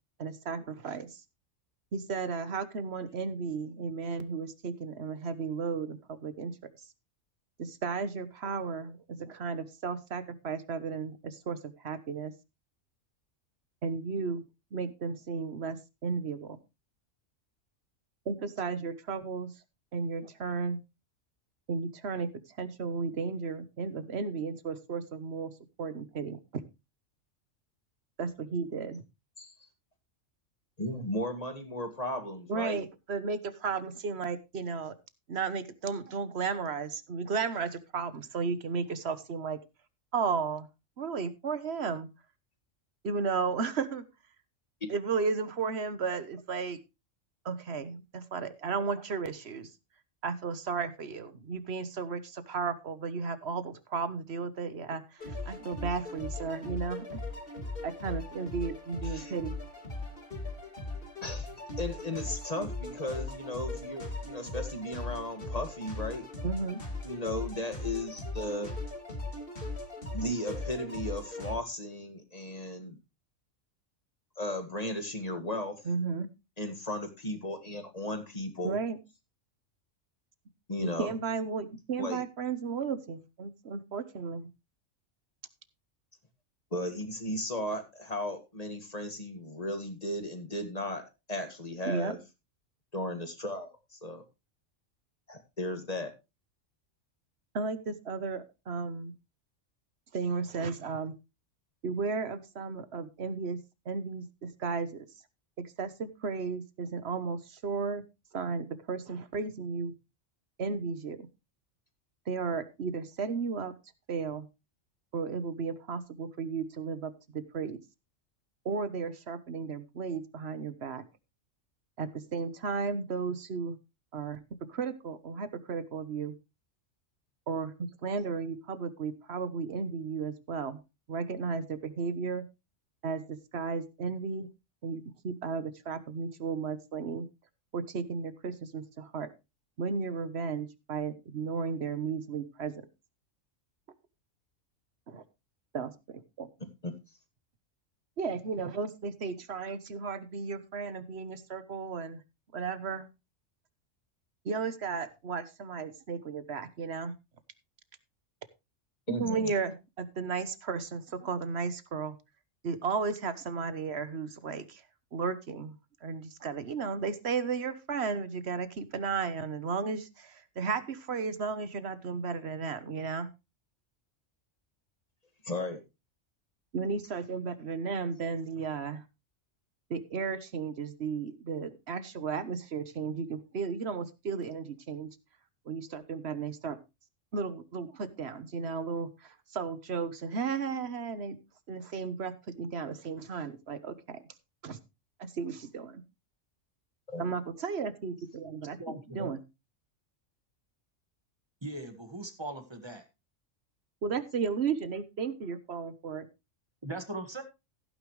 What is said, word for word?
and a sacrifice. He said, uh, how can one envy a man who has taken on a heavy load of public interest? Disguise your power as a kind of self-sacrifice rather than a source of happiness, and you make them seem less enviable. Emphasize your troubles, and your turn, and you turn a potentially danger of envy into a source of moral support and pity. That's what he did. Yeah, more money, more problems. Right, right? But make the problem seem like, you know, not make it, don't don't glamorize, glamorize your problem so you can make yourself seem like, oh, really, poor him. Even though it really isn't poor him, but it's like, okay, that's a lot of, I don't want your issues. I feel sorry for you. You being so rich, so powerful, but you have all those problems to deal with it. Yeah, I feel bad for you, sir. You know, I kind of envy being pity. And and it's tough because, you know, if you're, you know, especially being around Puffy, right? Mm-hmm. You know, that is the the epitome of flossing and uh, brandishing your wealth mm-hmm. in front of people and on people. Right. You know, you can't buy lo- you can't like, buy friends and loyalty, unfortunately. But he he saw how many friends he really did and did not actually have yep. during this trial. So there's that. I like this other um, thing where it says, um, beware of some of envious envy's disguises. Excessive praise is an almost sure sign that the person praising you envies you. They are either setting you up to fail, or it will be impossible for you to live up to the praise, or they are sharpening their blades behind your back. At the same time, those who are hypocritical or hypercritical of you, or who slander you publicly, probably envy you as well. Recognize their behavior as disguised envy, and you can keep out of the trap of mutual mudslinging or taking their criticisms to heart. Win your revenge by ignoring their measly presence. That was pretty cool. Yeah, you know, those they say trying too hard to be your friend and be in your circle and whatever. You always got to watch somebody snake on your back, you know? Even mm-hmm. when you're a, the nice person, so-called a nice girl, you always have somebody there who's like lurking, or you just got to, you know, they say they're your friend, but you got to keep an eye on them. As long as they're happy for you, as long as you're not doing better than them, you know? All right. When you start doing better than them, then the uh, the air changes, the the actual atmosphere change. You can feel, you can almost feel the energy change when you start doing better. And they start little little put downs, you know, little subtle jokes, and ha ha ha, and they in the same breath put you down at the same time. It's like, okay, I see what you're doing. I'm not gonna tell you I see what you're doing, but I see what you're doing. Yeah, but who's falling for that? Well, that's the illusion. They think that you're falling for it. That's what I'm saying.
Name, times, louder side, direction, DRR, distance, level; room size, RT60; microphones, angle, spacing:
voice 1, 0.2-1.2 1.9-6.6 7.6-12.3 13.8-14.4 14.7-16.6 18.3-19.5 19.9-20.8 21.7-25.5 25.8-26.4 28.2-29.0 32.5-34.9 35.3-39.6 40.1-40.7 41.0-42.1 43.0-44.0 44.9-46.8 47.4-49.7 50.2-57.2 57.8-59.6 66.4-66.8 75.8-76.3 78.6-79.0 80.8-84.5 91.8-92.2 97.5-99.1 100.1-101.1 101.8-105.0 105.6-108.0 108.3-109.9 110.6-111.3 112.3-113.7 114.1-114.5 115.1-117.8 118.6-121.0 122.0-123.8 124.1-124.4 124.7-126.3 127.5-130.8 131.1-132.5 133.0-134.5 134.8-137.3 137.7-139.3 139.8-142.8 145.1-145.2 145.7-146.5 148.2-152.2 152.5-153.1 154.4-157.2 159.1-162.2 162.6-164.8 165.1-165.8 166.0-173.3 176.7-179.0 179.9-185.1 185.7-186.8 187.3-191.4 191.7-194.2 194.6-194.8 195.2-196.0 197.2-199.4 204.0-206.3, right 5 dB, 55° right, 13 dB, 1.4 m, -34 dB
voice 2, 29.4-29.7 30.8-32.8 59.0-59.3 61.2-61.5 61.8-66.3 67.0-68.7 70.1-73.0 74.4-75.8 76.6-78.8 80.7-81.1 82.0-82.2 86.7-92.2 92.9-94.2 95.3-96.1 146.8-146.9 159.1-159.5 175.4-175.8 197.1-197.2, left 1 dB, 30° left, 6 dB, 1.9 m, -35 dB
sound 1, 55.2-71.6, left 2 dB, 45° left, 2.8 m, -39 dB
voice 3, 198.8-199.3 201.6-203.0 206.8-207.4, right 2 dB, 20° right, 7 dB, 1.8 m, -39 dB
15.5 x 9.3 x 3.2 m, 0.26 s
omnidirectional pair, 1.3 m